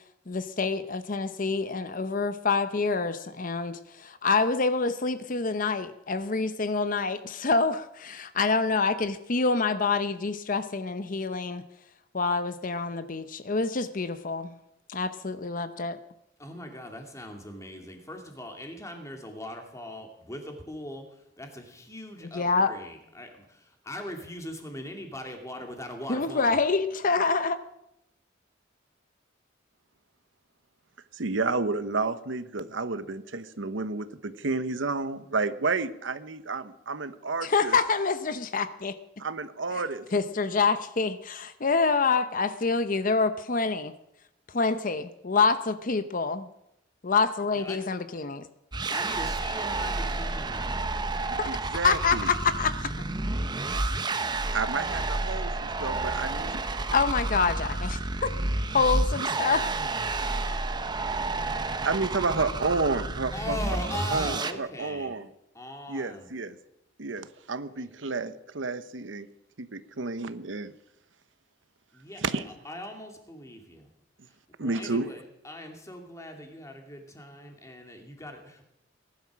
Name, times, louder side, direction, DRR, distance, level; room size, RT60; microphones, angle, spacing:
voice 1, 0.3-11.6 12.1-14.6 14.9-16.0 22.3-22.8 26.1-27.6 37.4-39.0 40.1-43.9 44.5-46.5 47.0-48.4 51.4-51.5 51.8-52.9 56.9-58.3 58.7-59.7, left 4 dB, 45° left, 11 dB, 0.8 m, -26 dB
voice 2, 16.4-26.6 47.5-47.8 48.9-50.8 63.3-65.1 65.5-66.3 67.7-67.9 71.9-73.9 74.6-78.6, left 1 dB, 15° left, 3 dB, 2.4 m, -40 dB
voice 3, 31.1-37.7 39.2-40.1 51.3-52.3 54.5-56.6 61.1-61.2 61.8-63.6 64.1-65.3 65.9-66.6 67.0-69.3 69.6-70.7 72.2-72.4 74.6-75.1, right 3 dB, 80° right, 12 dB, 1.0 m, -31 dB
sound 1, 48.7-64.5, right 2 dB, 25° right, 0.8 m, -30 dB
19.0 x 11.5 x 6.2 m, 0.84 s
head